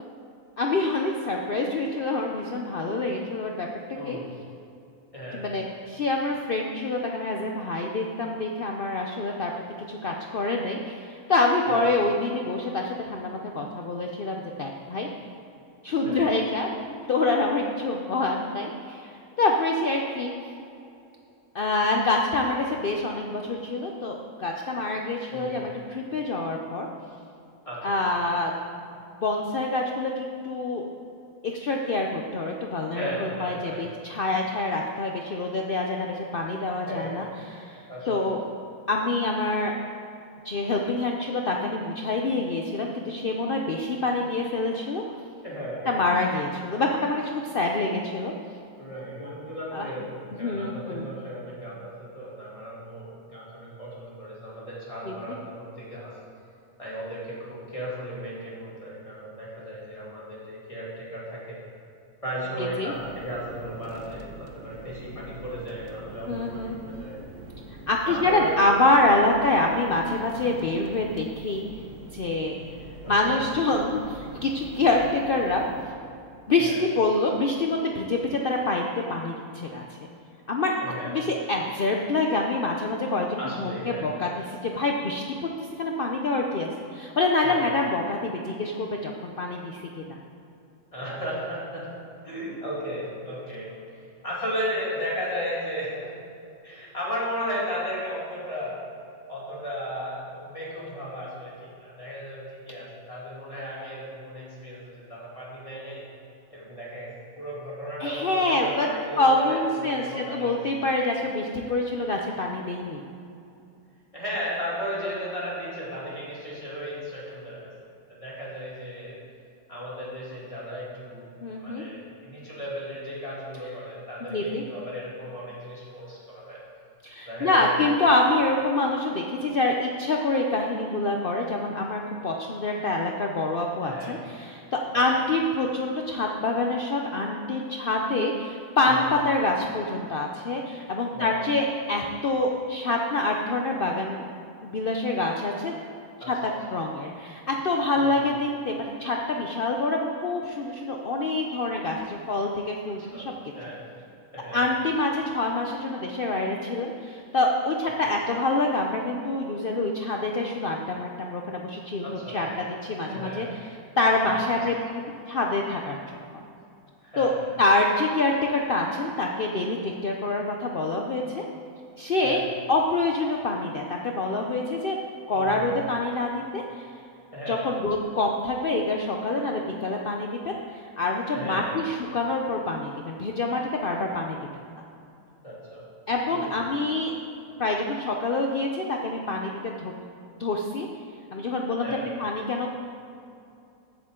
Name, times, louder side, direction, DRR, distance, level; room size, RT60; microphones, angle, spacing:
voice 1, 0.6-3.7 4.1-4.2 5.3-9.5 9.9-15.1 15.8-16.7 17.1-19.1 19.4-20.3 21.5-26.9 27.8-28.5 29.2-30.8 31.4-38.4 38.9-39.7 40.4-45.0 45.8-48.3 49.7-49.9 50.3-51.1 55.0-55.4 62.6-62.9 66.3-66.8 67.9-71.6 72.1-72.5 73.1-75.6 76.5-80.0 80.5-80.7 81.1-90.2 108.0-108.9 109.2-113.0 121.4-121.8 124.3-124.6 127.0-144.2 144.6-145.7 146.3-153.3 154.5-163.5 164.0-166.0 167.2-167.3 167.6-171.4 172.0-172.4 172.7-175.0 175.3-176.9 177.5-184.4 186.1-187.1 187.6-189.9 190.4-190.9 191.3-192.7, left 2 dB, 50° left, 1 dB, 0.7 m, -26 dB
voice 2, 3.9-4.3 5.1-5.4 11.7-11.8 16.0-16.2 22.4-22.6 25.3-25.6 27.6-28.0 32.9-33.9 36.8-37.2 37.9-38.3 45.4-45.9 48.8-56.2 56.8-61.6 62.2-67.2 68.1-68.7 69.3-69.4 73.0-73.4 76.6-76.8 80.8-81.1 83.4-84.1 87.4-87.7 90.9-93.8 94.2-96.1 96.6-98.8 99.3-101.5 101.8-106.0 106.5-110.6 114.1-117.7 118.1-119.2 119.7-121.2 121.6-126.6 127.3-128.0 133.8-134.2 138.8-139.1 141.1-141.4 146.2-146.5 147.9-148.1 152.9-153.3 153.5-153.9 154.3-154.7 162.0-162.6 163.1-163.5 164.2-164.3 167.0-167.5 172.2-172.4 175.3-175.7 177.3-177.7 181.3-181.8 185.4-185.9 186.3-186.6 191.8-192.1, equal, 25° left, -7 dB, 2.8 m, -35 dB
sound 1, 62.9-75.9, right 2 dB, 65° right, 1.2 m, -44 dB
14.5 x 8.4 x 3.7 m, 2.6 s
omnidirectional pair, 1.5 m